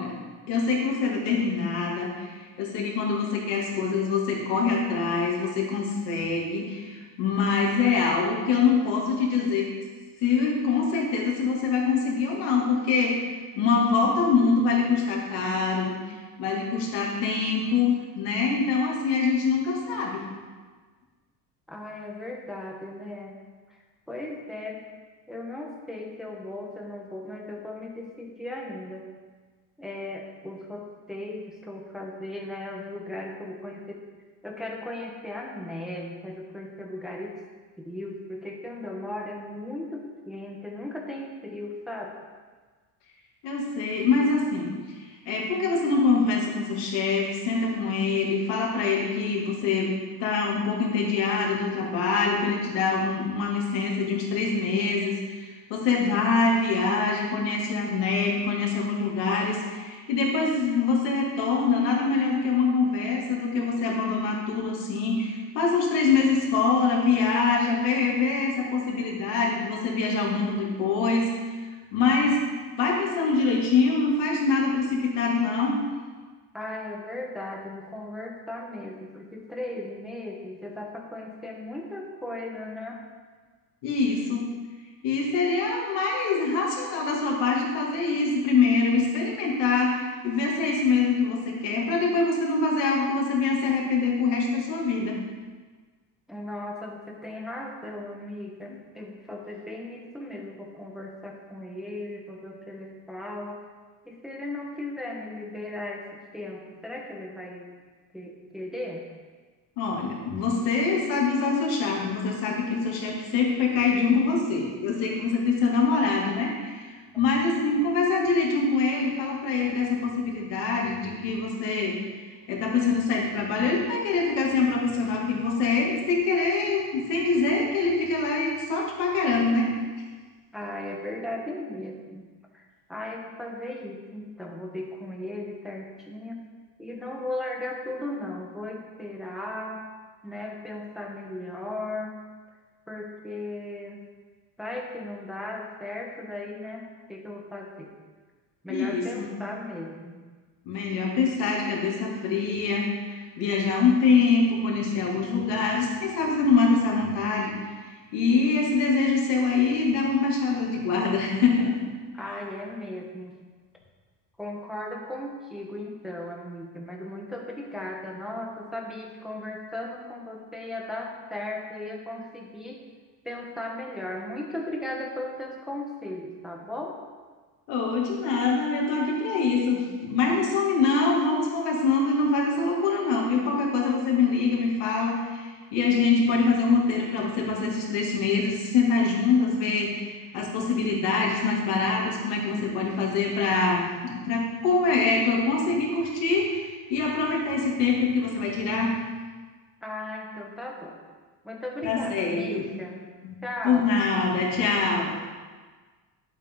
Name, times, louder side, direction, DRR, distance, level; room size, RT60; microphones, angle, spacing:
voice 1, 0.0-9.7 10.2-13.2 13.6-16.0 16.4-20.2 43.4-44.7 45.3-71.5 71.9-72.4 72.8-75.8 83.8-84.4 85.0-95.2 109.8-116.9 117.2-122.0 122.5-129.7 148.7-149.4 150.7-157.7 158.1-161.7 177.7-199.0 201.8-202.7 203.2-203.3 203.6-205.1, left 4 dB, 75° left, -2 dB, 2.5 m, -24 dB
voice 2, 21.7-23.4 24.1-24.8 25.3-29.1 29.8-34.0 34.4-37.4 37.8-42.1 76.5-83.0 96.3-103.6 104.0-107.7 108.1-109.0 130.5-132.3 132.5-136.4 136.8-139.9 140.2-142.2 142.9-144.0 144.6-147.9 148.6-150.2 162.2-163.4 164.4-172.8 173.2-177.0 199.8-201.0 201.4-203.1 203.4-203.8, left 1 dB, ahead, -2 dB, 1.1 m, -36 dB
11.5 x 8.0 x 3.7 m, 1.4 s
cardioid pair, 145°, 42 cm